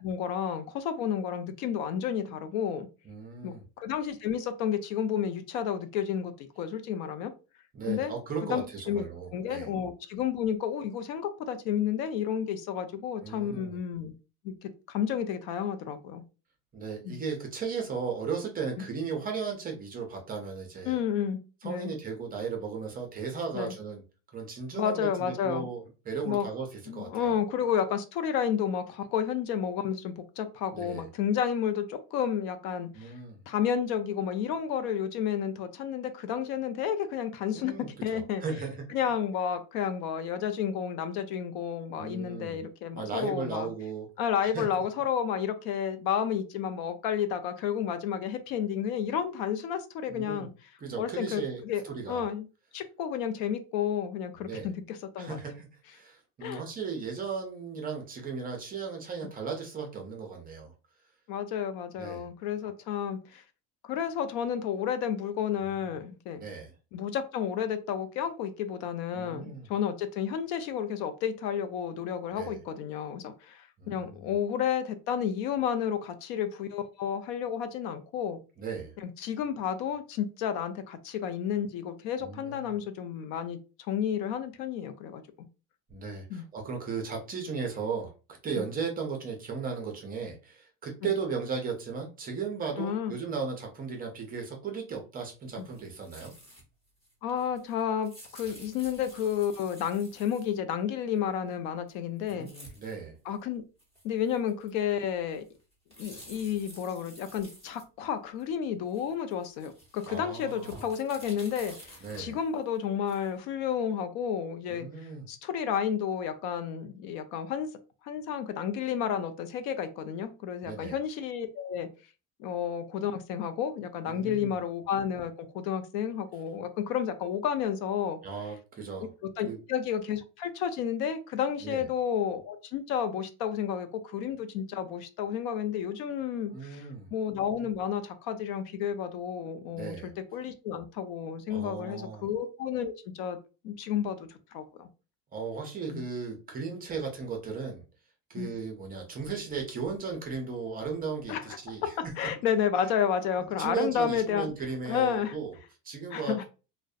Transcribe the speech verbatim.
보는 거랑 커서 보는 거랑 느낌도 완전히 다르고 뭐 음. 그 당시 재밌었던 게 지금 보면 유치하다고 느껴지는 것도 있고요, 솔직히 말하면. 네. 근데 아 그럴 그 것 당시 같아요 정말로. 재밌었던 게 네. 어 지금 보니까 '어 이거 생각보다 재밌는데?' 이런 게 있어 가지고 참 음. 음 이렇게 감정이 되게 다양하더라고요. 네. 음. 이게 그 책에서 어렸을 때는 음. 그림이 화려한 책 위주로 봤다면은 이제 음음. 성인이 네. 되고 나이를 먹으면서 대사가 네. 주는 그런 진중함 맞아요, 같은 게 맞아요. 또 매력으로 뭐 다가올 수 있을 것 같아요. 어 그리고 약간 스토리라인도 막 과거, 현재 뭐 하면서 좀 복잡하고 막 네. 등장인물도 쪼끔 약간 음. 다면적이고 막 이런 거를 요즘에는 더 찾는데 그 당시에는 되게 그냥 음 단순하게 그쵸. 그냥 막 그냥 뭐 여자 주인공, 남자 주인공 막 있는데 음. 이렇게 막 아 서로 라이벌 막 나오고. 아 라이벌 나오고 서로 막 이렇게 마음은 있지만 뭐 엇갈리다가 결국 마지막에 해피엔딩 그냥 이런 단순한 스토리에 그냥 음. 그죠. 어렸을 땐 그 클리셰 그게 어 스토리가. 쉽고 그냥 재밌고 그냥 그렇게 네. 느꼈었던 것 같아요. 음 확실히 예전이랑 지금이랑 취향의 차이는 달라질 수밖에 없는 것 같네요. 맞아요, 네. 맞아요. 그래서 참 그래서 저는 더 오래된 음. 물건을 이렇게 네. 무작정 오래됐다고 껴안고 있기보다는 음. 저는 어쨌든 현재식으로 계속 업데이트하려고 노력을 하고 네. 있거든요. 그래서 그냥 음. 오래됐다는 이유만으로 가치를 부여하려고 하지는 않고 네. 그냥 지금 봐도 진짜 나한테 가치가 있는지 이걸 계속 음. 판단하면서 좀 많이 정리를 하는 편이에요, 그래 가지고. 네. 음. 어 그럼 그 잡지 중에서 그때 네. 연재했던 것 중에 기억나는 것 중에 네. '그때도 명작이었지만 지금 봐도 아. 요즘 나오는 작품들이랑 비교해서 꿀릴 게 없다.' 싶은 음. 작품도 있었나요? 아 자 그 있는데 그 낭 제목이 이제 낭길리마라는 만화책인데 음 네. 아 근 근데 왜냐면 그게 이 이 뭐라 그러지? 약간 작화, 그림이 너무 좋았어요. 그러니까 그 당시에도 아. 좋다고 생각했는데 네. 지금 봐도 정말 훌륭하고 이제 음. 스토리 라인도 약간 이 약간 환상 환상 그 낭길리마라는 어떤 세계가 있거든요. 그래서 약간 네네. 현실의 어 고등학생하고 약간 낭길리마로 음. 오가는 약간 고등학생하고 약간 그러면서 약간 오가면서 아 이렇게 그죠. 어떤 그 이야기가 계속 펼쳐지는데 그 네. 당시에도 어 진짜 멋있다고 생각했고 그림도 진짜 멋있다고 생각했는데 요즘 음. 뭐 나오는 만화 작가들이랑 비교해 봐도 어 네. 절대 꿀리지는 않다고 생각을 해서 어. 그거는 진짜 음 지금 봐도 좋더라고요. 어 확실히 음. 그 그림체 같은 것들은 음. 그 뭐냐 중세 시대의 기원전 그림도 아름다운 게 있듯이 네네. 맞아요, 맞아요. 그런 칠년 전 아름다움에 이십 년 대한 예. 그림에도 지금과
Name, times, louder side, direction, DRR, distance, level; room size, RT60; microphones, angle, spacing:
voice 1, 0.0-2.9 3.4-7.3 7.9-8.1 8.5-9.0 9.3-14.1 14.4-16.2 17.0-17.2 20.9-21.9 23.5-23.7 24.7-25.7 26.2-26.5 26.9-33.1 33.5-37.7 38.0-38.4 38.9-43.7 44.2-50.5 51.0-52.4 52.7-55.4 56.4-56.6 61.3-63.4 63.8-66.4 66.9-78.4 79.0-83.6 83.9-85.2 86.3-86.5 88.6-88.7 91.0-91.1 92.8-93.1 95.6-95.7 97.2-102.5 103.3-103.6 104.0-105.4 106.0-114.9 115.3-117.7 118.0-121.9 122.4-128.2 129.0-143.4 143.6-144.9 145.9-146.0 148.3-148.5 151.3-151.9 152.2-154.5 154.8-155.4 156.1-156.4, left 8 dB, 70° left, 9 dB, 0.5 m, -31 dB
voice 2, 3.1-3.6 7.7-9.7 13.2-13.8 16.7-21.0 21.6-24.0 24.3-27.4 30.7-31.1 32.9-33.4 37.5-38.9 42.0-42.6 42.9-44.1 44.4-44.7 50.1-50.5 50.8-52.2 54.3-54.7 55.2-60.7 62.0-62.3 66.3-66.7 69.1-69.7 72.3-72.6 73.8-74.3 78.6-78.9 82.2-82.8 85.9-88.1 88.4-96.3 102.3-103.2 110.1-110.8 112.0-112.4 114.7-115.2 120.6-121.0 124.1-124.6 128.2-129.1 129.4-129.6 131.6-131.9 136.5-137.1 139.7-140.1 141.5-142.2 145.3-147.8 148.3-152.1 153.4-155.5 155.8-156.4, right 5 dB, 25° right, 2 dB, 0.4 m, -36 dB
sound 1, 95.5-96.6 96.9-100.6 101.9-102.0 102.2-103.0 103.3-103.4 103.8-104.9 105.3-108.4 108.9-113.4, equal, 15° left, 0.7 m, -51 dB
2.5 x 2.1 x 2.3 m, 0.32 s
cardioid pair, 150°, 38 cm